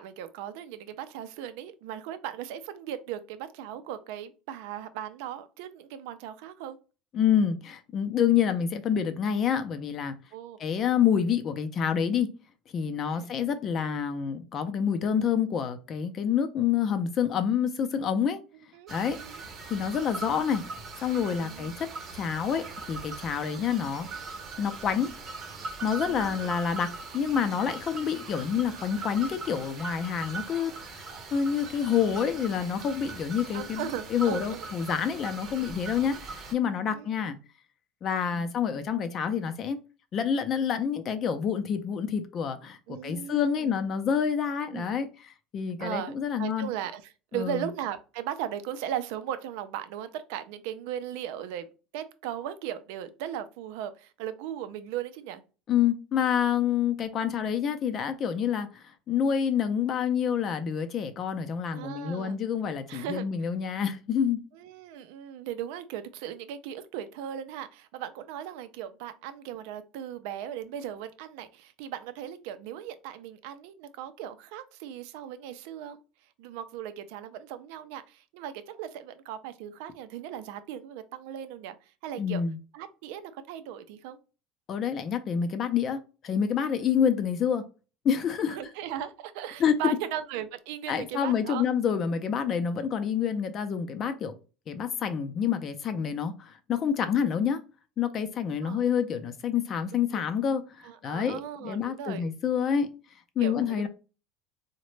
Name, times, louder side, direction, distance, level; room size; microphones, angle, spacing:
voice 1, 0.0-6.8 10.3-10.6 13.1-13.3 18.7-19.4 21.4-21.7 26.1-26.6 33.5-34.7 35.5-35.7 36.8-37.1 38.2-38.5 42.9-43.9 44.7-44.9 45.8-51.7 51.9-55.4 61.7-62.4 62.9-63.3 64.5-76.0 76.4-81.8 82.0-82.4 82.7-84.2 86.7-86.8 88.5-91.6 98.6-98.8 100.8-102.2 103.4-103.9, right 10 dB, 75° right, 0.4 m, -37 dB
voice 2, 7.1-10.2 10.6-12.3 12.7-18.4 18.9-19.2 19.7-20.6 21.0-24.1 24.6-25.1 25.8-30.7 31.3-37.4 38.0-39.8 40.1-45.1 45.5-46.7 47.3-47.7 55.7-64.4 82.2-82.6 84.7-87.6 88.0-88.6 89.6-89.8 90.9-94.3 94.7-97.6 98.0-102.9 103.4-103.9, left 7 dB, 35° left, 0.5 m, -28 dB
sound 1, 18.9-36.6, right 4 dB, 35° right, 0.7 m, -41 dB
3.9 x 2.1 x 3.1 m
supercardioid pair, 135°, 0 cm